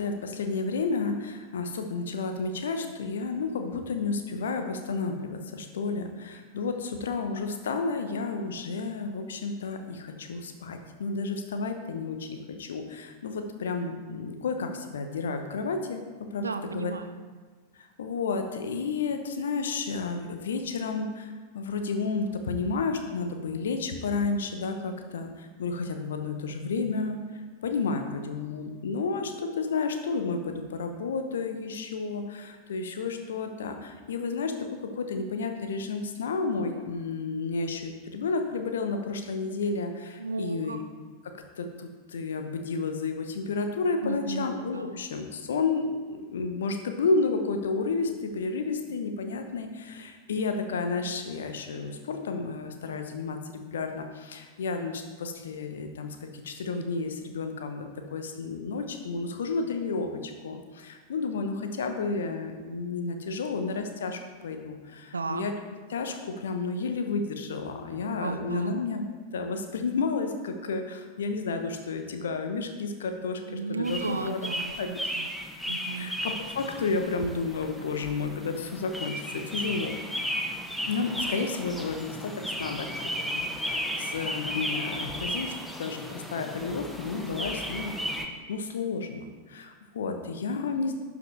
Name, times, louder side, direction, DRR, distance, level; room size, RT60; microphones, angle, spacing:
voice 1, 0.0-16.0 16.3-16.9 17.7-34.7 34.9-40.8 41.6-65.5 65.9-69.0 69.3-74.4 74.8-74.9 76.0-76.1 76.5-80.0 80.8-82.9 83.6-87.9 88.5-90.9, left 4 dB, 65° left, 6 dB, 0.8 m, -31 dB
voice 2, 16.4-17.1 40.2-40.8 44.0-45.0 65.1-65.4 68.2-68.8 73.5-75.3 75.7-76.1, right 4 dB, 75° right, 9 dB, 0.4 m, -34 dB
sound 1, 73.8-88.3, equal, ahead, 0.8 m, -34 dB
11.5 x 5.0 x 3.3 m, 1.4 s
figure-of-eight pair, 90°, 0 cm